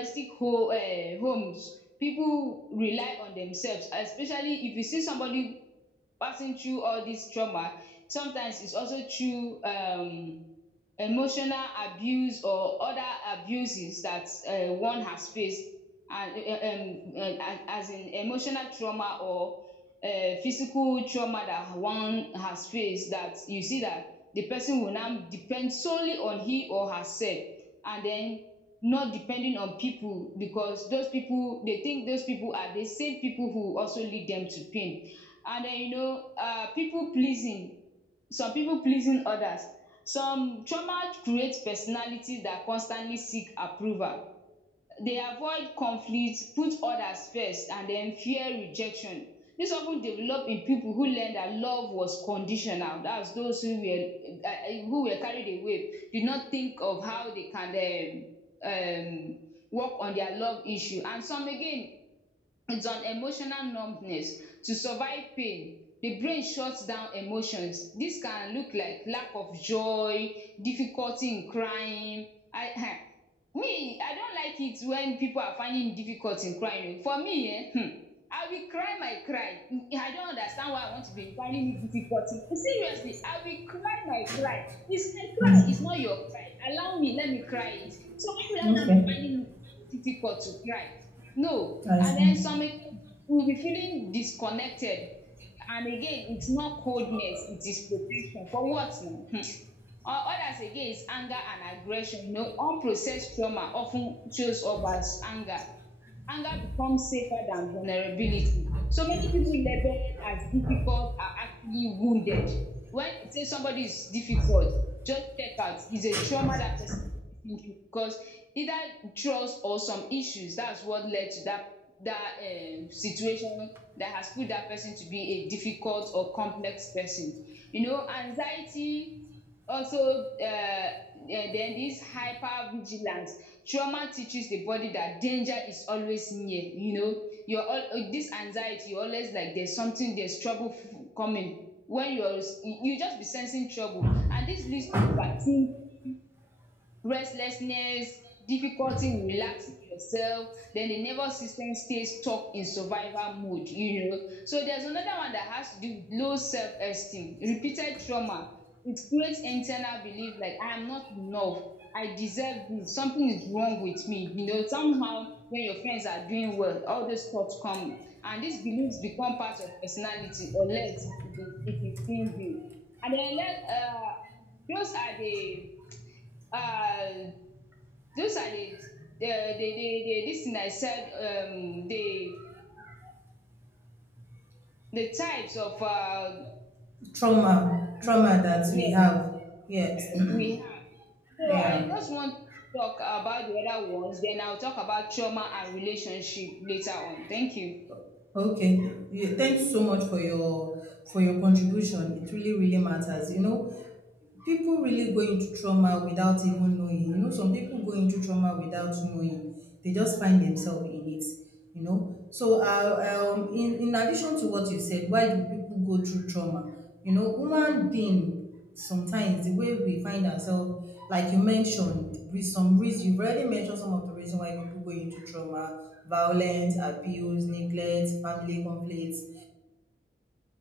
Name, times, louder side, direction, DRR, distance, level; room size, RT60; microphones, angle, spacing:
voice 1, 0.0-1.7 2.0-5.6 6.2-10.4 11.0-15.6 16.1-19.5 20.0-24.0 24.3-27.4 27.8-28.4 28.8-37.7 38.3-39.6 40.1-44.2 44.9-49.2 49.6-58.2 58.6-59.3 59.7-61.9 62.7-65.7 66.0-72.2 72.5-73.0 73.5-77.9 78.3-84.6 84.9-89.4 89.9-90.9 91.4-91.7 92.0-92.9 93.3-95.1 95.6-99.6 100.0-105.6 106.3-112.5 112.9-114.7 115.0-116.9 117.4-117.6 117.9-121.6 122.0-123.7 124.0-129.1 129.7-141.5 141.9-144.8 145.2-145.7 146.0-146.1 147.0-158.4 158.8-161.6 161.9-171.0 171.2-172.5 173.0-174.2 174.7-175.7 176.1-176.2 176.5-177.3 178.1-178.7 179.2-182.3 184.9-186.4 188.7-188.9 190.0-190.8 191.4-192.3 192.7-197.7, left 1 dB, 15° left, 2 dB, 0.4 m, -32 dB
voice 2, 81.5-81.8 82.9-83.0 84.2-84.6 85.4-85.9 87.5-87.6 88.0-88.3 88.6-89.1 91.8-92.5 97.0-97.4 104.7-104.9 106.5-106.6 108.2-108.4 108.6-109.7 110.2-110.9 112.3-112.5 114.3-114.7 116.1-116.6 144.0-144.3 144.9-145.8 148.8-149.1 161.0-161.1 167.7-167.8 168.5-168.9 169.6-169.7 170.2-170.5 170.9-172.4 173.3-173.5 174.9-175.0 176.6-176.7 182.3-182.4 182.7-183.1 186.2-186.3 187.0-189.3 189.7-190.4 191.3-191.9 192.5-192.6 193.0-193.2 195.5-195.6 196.7-197.4 198.3-203.8 204.4-209.4 209.8-211.3 211.7-212.0 212.3-216.6 217.0-218.3 218.8-225.7 226.0-229.4, equal, 15° right, 1 dB, 1.2 m, -27 dB
8.2 x 3.2 x 5.2 m, 1.1 s
head